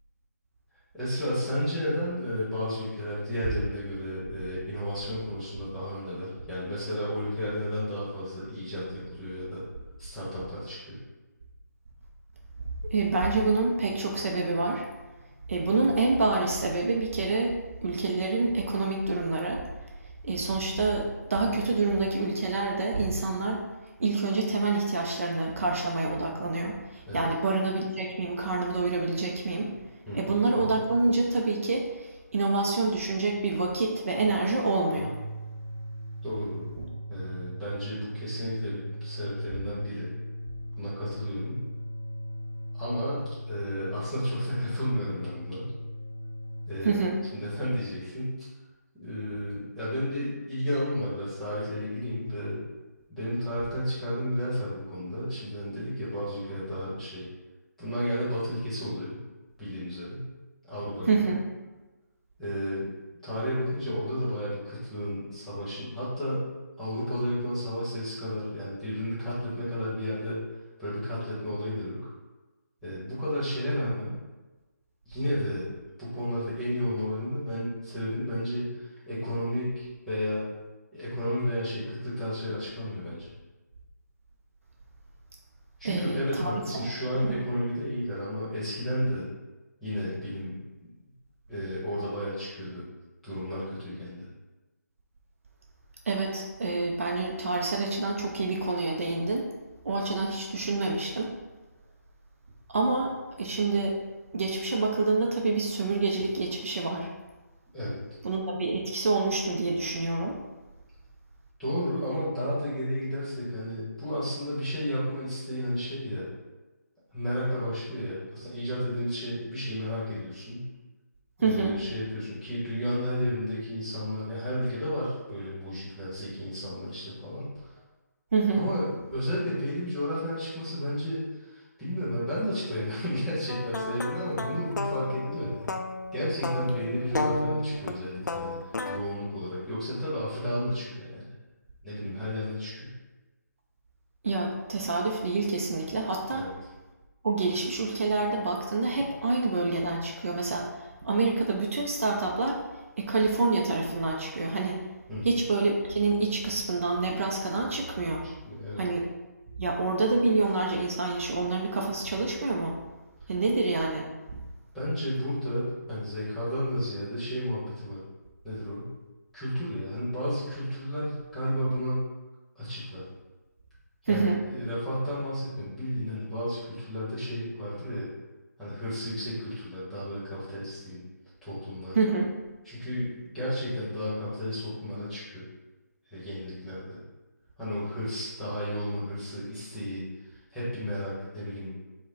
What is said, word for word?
Esra, sence neden e, bazı ülkeler diğerlerine göre e, inovasyon konusunda daha öndeler? Yani mesela o ülkelerde neden daha fazla icat yapılıyor ya da startuplar çıkıyor? E, bence bunun pek çok sebebi var. E, bunun en bariz sebebi bir kere ülkelerin ekonomik durumları. E, sonuçta daha kötü durumdaki ülkelerde insanlar ilk önce temel ihtiyaçlarını karşılamaya odaklanıyor. Evet. Yani barınabilecek miyim, karnımı doyurabilecek miyim? Hı E, hı. bunlara odaklanınca tabii ki inovasyon düşünecek bir vakit ve enerji olmuyor. Doğru. E, bence bu kesinlikle bir sebeplerinden biri. Buna katılıyorum. Ama e, aslında çok da katılmıyorum ben buna. E, şimdi neden diyeceksin? E, ya benim bir ilgi alanım var. Biraz tarihle ilgiliyim ve benim tarihten çıkardığım bir ders var bu konuda. Şimdi hani dedik ya bazı ülkeler daha şey. Bunlar genelde Batı ülkesi oluyor. Bildiğin üzere. Avrupa ülkeleri. Ee, tarihe bakınca orada da bayağı bir kıtlığın, savaşın, hatta Avrupa'da yapılan savaş sayısı kadar, yani birbirini katletme kadar bir yerde böyle bir katletme olayı da yok. Ee, bu kadar şeye rağmen yine de bu konularda en iyi olmalarını ben sebebini bence ekonomik veya ekonomik veya şey kıtlık tarzı şeyler açıklamıyor bence. Çünkü E, evet haklısın, tarihsel. şu an ekonomide iyiler ama eskiden de yine bilim e, orada bayağı çıkıyordu durumlar kötüyken de. Evet, e, bence tarihsel açıdan çok iyi bir konuya değindin. O açıdan hiç düşünmemiştim. Ama e, şimdi geçmişe bakıldığında tabii bir sömürgecilik geçmişi var. Evet. Bunun da bir etkisi olmuştur diye düşünüyorum. Doğru ama daha da geriye gidersek hani bu aslında bir şey yapma isteği hani şey ya, merakla başlıyor ya. Aslında icat edilmiş şey, bir şeyi merak ediyorsun. Hı hı. Ee, şey yapıyorsun ki dünyanın her yerindeki insanlar, yani her ülkede var böyle mucitler, zeki insanlar işte falan. Hı hı. Ama özellikle belli bir coğrafyadan çıkması bence, bilmiyorum ben, ben de açıklayamıyorum gerçekten sebebini ama bunu fark ettim öyle. Gerçekten belli bir coğrafyadan çıkıyor özellikle hani yoğunluk olarak. Yoksa tabii Afrika'dan da çıkıyor yani. Ne bileyim her yerden çıkıyor. Ya tesadüf değil kesinlikle. Hatta Evet. o gelişmiş ülkelerde baktığında hep aynı bölgeden çıkıyor. Mesela Amerika'da bütün startuplar e, Kaliforniya tarafından çıkıyor. Hani Hı hı. hiç böyle ülkenin iç kısmından, Nebraska'dan çıkmıyor. Çıkıyor. Evet. Hani ya orada da milyonlarca insan yaşıyor. Onların da kafası çalışmıyor mu? Ya nedir yani? Bence burada hani zekadan da ziyade şey muhabbeti var. Nedir o? Kültür ya. Hani bazı kültürler galiba buna açıklar. Hı Yani hı. e, refahtan bahsetmiyorum. Bildiğin hani bazı kültürlerde şey vardır ya. Hani hırsı yüksek kültürler. Daha böyle kapitalist diyeyim toplumlar. Hı hı. Çünkü gerçekten daha kapitalist toplumlara çıkıyor. E, yeniliklerde. Hani o hırs, daha iyi olma hırsı, isteği, hep bir merak, ne bileyim.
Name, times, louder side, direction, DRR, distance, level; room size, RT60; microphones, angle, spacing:
voice 1, 0.9-9.6 10.0-11.0 15.7-15.8 27.1-27.3 30.1-30.3 36.2-36.7 37.1-40.1 40.8-41.7 42.7-45.7 46.7-47.0 47.3-48.5 48.9-52.6 53.1-57.3 57.8-59.2 59.6-60.3 60.7-61.3 62.4-62.9 63.2-66.5 66.8-70.4 70.8-72.0 72.8-74.2 75.1-75.7 76.0-80.5 80.9-83.3 85.8-89.2 89.8-90.6 91.5-92.8 93.2-94.3 107.7-108.0 111.6-116.3 117.1-120.7 121.4-127.5 128.5-135.7 136.1-138.6 138.9-141.2 141.8-142.9 146.3-146.5 155.1-155.4 158.2-158.8 164.7-168.0 168.4-168.8 169.3-172.0 172.5-173.1 174.1-178.1 178.6-181.0 181.4-182.0 182.6-185.5 186.1-187.0 187.6-190.0 190.5-191.7, equal, ahead, -11 dB, 1.1 m, -32 dB
voice 2, 12.9-14.8 15.5-17.6 17.8-19.6 20.2-23.6 24.0-29.7 30.1-35.1 36.8-36.9 46.8-47.2 61.1-61.4 85.8-86.5 86.8-86.9 87.2-87.3 96.1-99.4 99.8-101.3 102.7-104.0 104.3-107.1 108.2-110.4 121.4-121.8 128.3-128.6 144.2-146.5 147.2-152.6 153.0-154.8 155.2-158.2 158.8-159.0 159.6-162.8 163.3-164.1 164.3-164.4 174.1-174.4 181.9-182.3, right 3 dB, 50° right, 0 dB, 0.5 m, -27 dB
sound 1, 34.9-46.8, equal, 20° left, 0.5 m, -38 dB
sound 2, 133.5-139.0, left 3 dB, 90° left, 0.4 m, -33 dB
4.9 x 2.2 x 4.0 m, 1.2 s
figure-of-eight pair, 160°, 9 cm